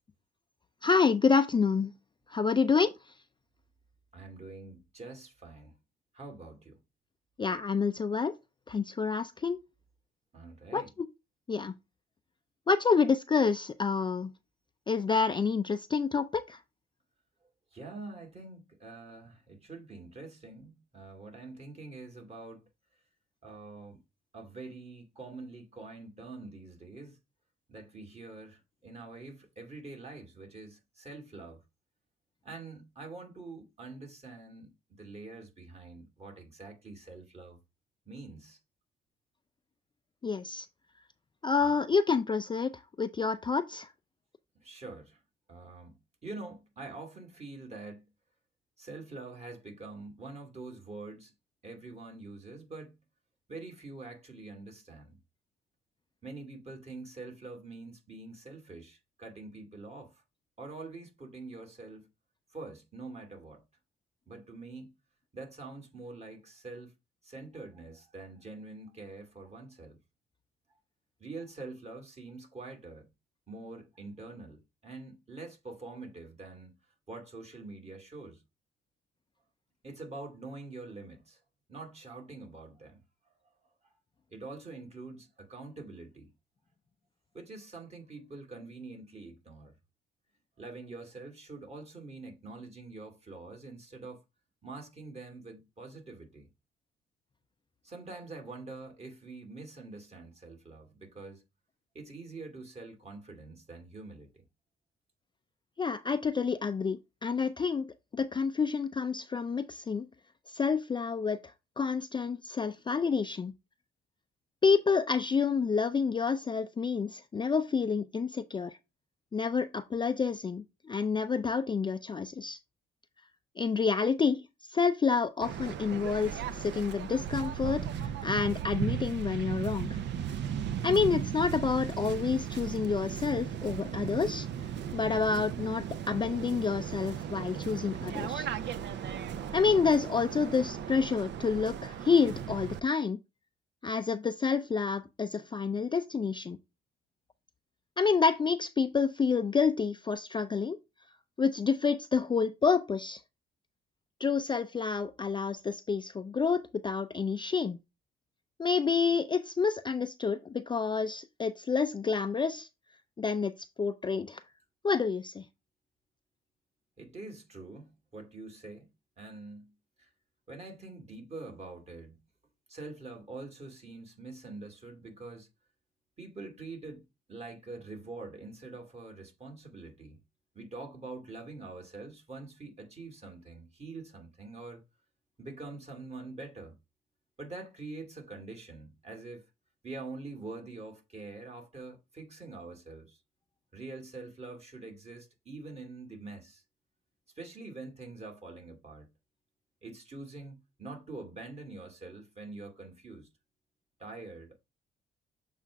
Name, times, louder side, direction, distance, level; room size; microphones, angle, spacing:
voice 1, 0.8-1.9 2.3-2.9 7.4-8.3 8.7-9.6 10.7-11.1 11.5-11.7 12.7-14.3 14.9-16.6 40.2-40.7 41.4-43.9 105.8-110.1 110.5-111.4 111.8-113.5 114.6-118.8 119.3-122.6 123.6-124.4 124.7-130.0 130.8-134.5 134.9-138.5 139.5-143.2 143.8-146.6 148.0-150.8 151.4-153.2 154.2-157.8 158.6-162.7 163.2-164.4 164.8-165.4, left 5 dB, 25° left, 0.4 m, -28 dB
voice 2, 4.1-5.8 6.1-6.8 10.3-10.9 17.7-22.7 23.4-24.0 24.3-27.2 27.7-31.6 32.4-37.6 38.1-38.6 41.6-41.7 44.6-45.2 45.5-48.0 48.8-51.3 51.6-53.0 53.5-55.2 56.2-60.2 60.6-62.1 62.5-63.6 64.3-64.9 65.3-66.9 67.2-70.0 71.2-73.1 73.5-76.8 77.1-78.4 79.8-81.4 81.7-83.0 84.3-86.3 87.3-89.8 90.6-94.2 94.6-96.5 97.8-101.4 101.9-104.4 167.0-168.9 169.2-169.7 170.0-170.1 170.5-172.2 172.7-175.5 176.2-180.2 180.5-184.8 185.4-186.8 187.4-189.5 189.8-193.2 193.7-196.6 197.4-199.1 199.8-203.3 204.0-204.6, right 3 dB, 30° right, 2.1 m, -45 dB
Waves surf, 125.4-142.8, right 9 dB, 60° right, 0.5 m, -36 dB
7.1 x 2.5 x 5.6 m
cardioid pair, 90°, 20 cm